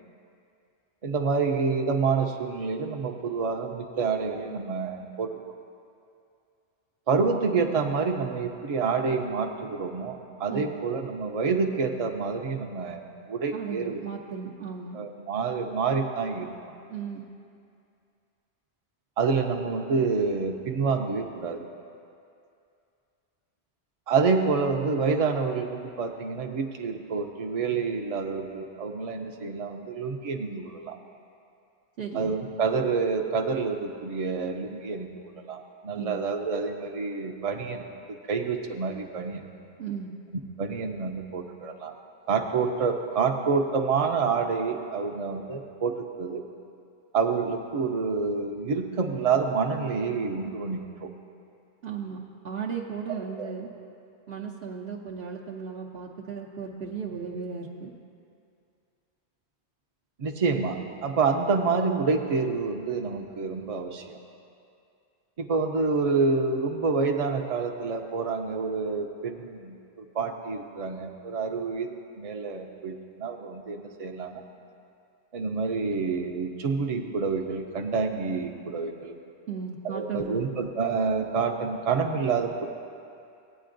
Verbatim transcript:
இந்த மாரி இதமான சூழ்நிலையில நம்ம பொதுவாக மித்த ஆடைகளை நம்ம போட்டுக்கிறோம். பருவத்துக்கு ஏத்தா மாரி நம்ம எப்படி ஆடை மாற்றுகிறோமோ, ம். அதேபோல நம்ம வயதுக்கு ஏத்தா மாதிரியும் நம்ம உடை ஆடைகள் தேர்வு மாத்தணும். ஆமா. மாறி மாறித்தான் இருக்கும். ம். அதுல நம்ம வந்து பின்வாங்கவே கூடாது. அதேபோல வந்து வயதானவர்களுக்கு வந்து பார்த்தீங்கன்னா, வீட்டில் இருப்பவர்கள், வேலை இல்லாதவர்கள் அவங்கலாம் என்ன செய்யலாம் வந்து லுங்கி அணிந்து கொள்ளலாம். சரி. அது வந்து கதரு கதர்ல இருக்கக்கூடிய லுங்கி அணிந்து கொள்ளலாம். நல்ல ம். அதாவது அதே மாரி பனியன் வந்து கை வச்ச மாரி பனியன், ம். பனியன் வந்து போட்டுக்கிடலாம். காற்றோட்ட காற்றோட்டமான ஆடையை அவங்க வந்து போட்டுக்கிறது, அவர்களுக்கு ஒரு இறுக்கம் இல்லாத மனநிலையை உண்டு பண்ணி விட்டுரும். ஆமா. ஆடை கூட வந்து மனச வந்து கொஞ்சம் அழுத்தம் இல்லாம பார்த்துக்கிறதுக்கு ஒரு பெரிய உதவியா இருக்கு. நிச்சயமா. அப்ப அந்த மாரி உடை தேர்வு வந்து நமக்கு ரொம்ப அவசியம். இப்ப வந்து ஒரு ரொம்ப வயதான காலத்துல போறாங்க. ஒரு பெண் ஒரு பாட்டி இருக்கிறாங்க. ஒரு அறுபது வயதுக்கு மேல போயிடுச்சுன்னா, அவங்க வந்து என்ன செய்யலான்னா, இந்த மாரி சுங்குடி புடவைகள், கண்டாங்கி புடவைகள், ம். அதே காட்டன் மாரி புடவை. ரொம்ப க காட்டன் கனமில்லாத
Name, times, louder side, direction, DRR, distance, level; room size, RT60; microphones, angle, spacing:
voice 1, 1.0-5.6 7.1-14.0 14.3-14.4 14.9-16.5 19.2-21.7 24.1-31.0 32.1-35.1 35.5-38.0 38.3-39.4 40.6-41.9 42.3-46.4 47.1-51.1 53.4-53.5 60.2-64.2 65.4-74.4 75.3-79.2 79.8-82.7, right 4 dB, 40° right, 4 dB, 0.6 m, -28 dB
voice 2, 13.5-15.0 16.9-17.3 32.0-32.3 35.9-36.2 39.8-40.1 51.8-53.7 54.3-57.9 79.5-80.4, right 6 dB, 65° right, -3 dB, 0.9 m, -36 dB
16.5 x 9.1 x 2.6 m, 2.5 s
omnidirectional pair, 1.1 m